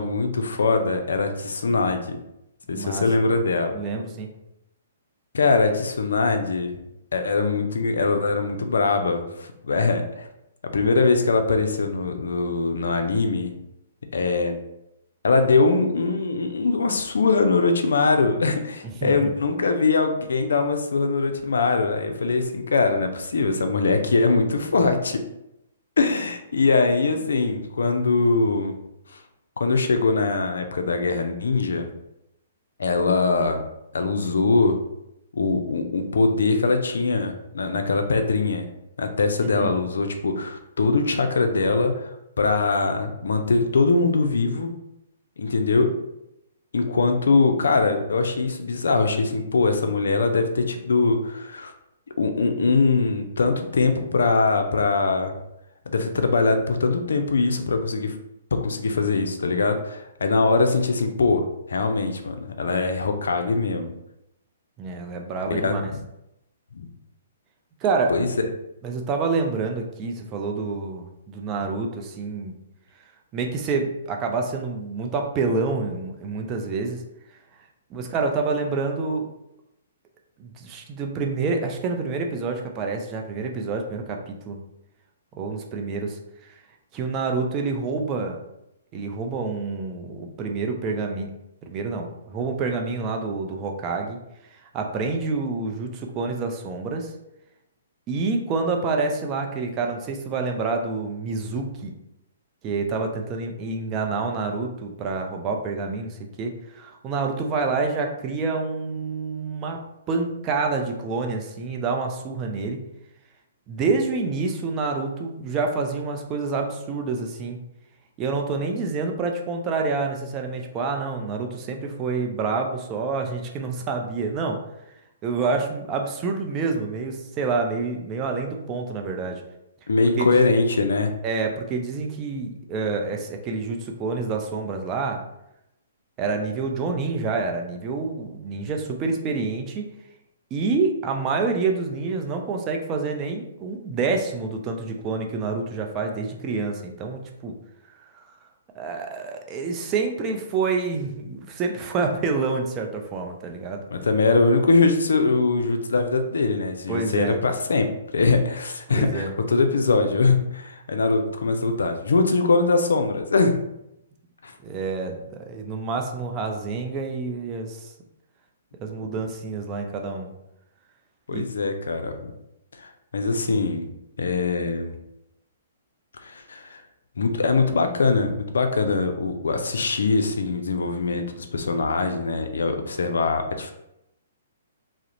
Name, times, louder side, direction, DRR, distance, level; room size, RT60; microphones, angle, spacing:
voice 1, 0.0-2.2 2.7-3.8 5.3-6.8 7.1-10.3 10.7-13.5 14.1-14.6 15.2-25.2 26.0-28.8 29.1-29.2 29.6-31.9 32.8-33.6 33.9-34.8 35.3-38.7 39.0-42.1 42.4-44.7 45.4-45.9 46.7-51.7 52.2-55.4 55.9-58.1 58.5-63.9 65.5-66.0 66.7-66.9 68.1-68.3 129.9-131.1 153.9-163.6 164.4-164.5 171.3-172.3 172.8-172.9 173.1-174.9 176.2-176.8 177.2-183.7, left 3 dB, 80° left, 6 dB, 0.4 m, -22 dB
voice 2, 2.7-3.0 3.7-4.3 19.0-19.3 39.4-39.7 64.8-65.9 67.8-68.1 68.8-72.5 73.3-77.0 77.9-79.3 80.4-84.6 85.3-86.6 86.9-88.4 88.9-91.3 91.6-94.2 94.5-97.1 98.1-101.9 102.6-109.8 110.1-112.8 113.7-117.6 118.2-124.6 125.2-129.4 130.2-130.4 131.2-135.2 136.2-139.9 140.5-147.5 148.2-148.3 148.8-153.8 156.9-157.4 158.9-159.3 164.6-167.9 168.8-170.3 171.3-171.4, right 4 dB, 25° right, 2 dB, 0.4 m, -27 dB
2.4 x 2.0 x 2.9 m, 0.84 s
hypercardioid pair, 140°, 0 cm